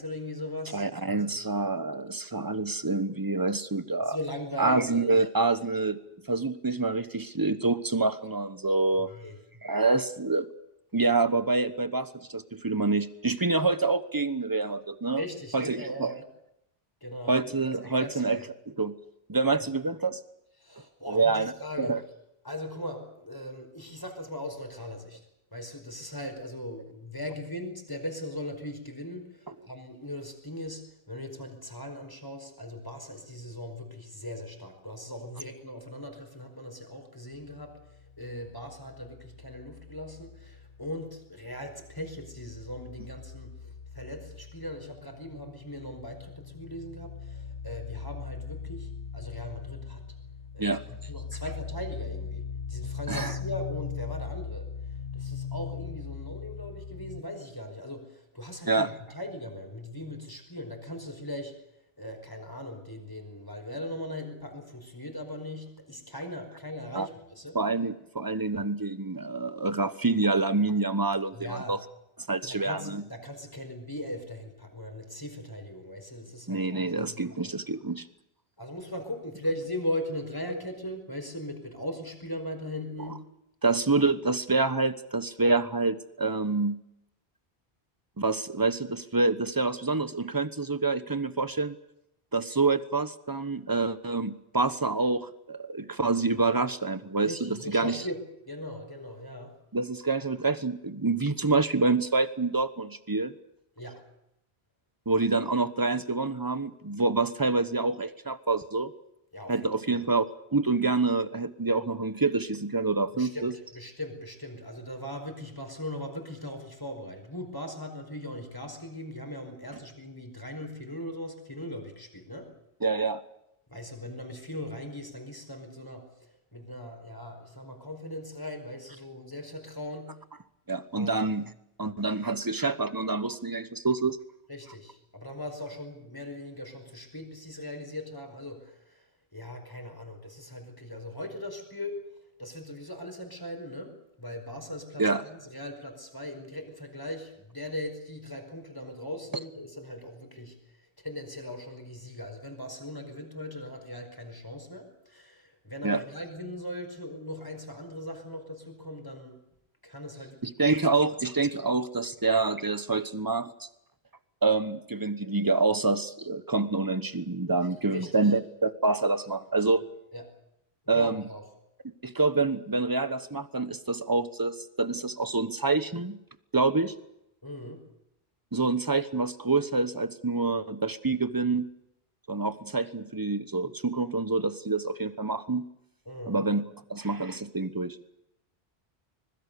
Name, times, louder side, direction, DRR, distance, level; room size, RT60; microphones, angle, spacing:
voice 1, 0.0-1.3 4.1-5.2 9.0-9.4 15.1-16.2 17.0-18.2 19.6-19.7 20.6-22.0 22.4-25.2 25.5-37.8 38.2-50.1 50.5-54.7 55.1-61.5 62.0-67.6 71.3-71.8 72.4-77.4 78.6-83.2 97.2-98.2 98.5-99.5 103.8-104.0 109.3-110.0 113.2-122.5 123.7-130.2 130.9-131.4 134.5-142.1 142.4-159.4 159.8-160.5 167.9-168.3 170.1-170.2 170.8-171.4 177.4-177.8 186.0-186.5, left 1 dB, 20° left, 5 dB, 5.0 m, -39 dB
voice 2, 0.7-4.2 4.6-6.0 6.3-9.1 9.6-10.5 10.9-15.2 15.5-16.1 17.3-18.9 19.3-20.2 21.1-21.5 21.8-22.0 50.6-50.8 53.1-53.3 58.7-58.9 66.9-67.1 67.5-71.8 72.3-73.0 76.5-78.1 83.6-86.8 88.2-91.8 92.3-98.0 99.7-103.3 105.1-108.9 109.5-110.3 110.5-113.5 122.8-123.2 130.7-131.5 131.8-134.2 145.0-145.2 155.8-156.0 160.4-163.7 164.4-169.8 170.9-171.2 172.0-176.2 176.5-176.9 178.5-181.7 182.3-185.7 186.3-186.6 186.9-188.0, right 3 dB, 20° right, 13 dB, 1.1 m, -27 dB
sound 1, 37.3-41.1 41.4-57.2, left 6 dB, 60° left, 1.6 m, -40 dB
26.0 x 21.5 x 6.9 m, 0.81 s
omnidirectional pair, 1.1 m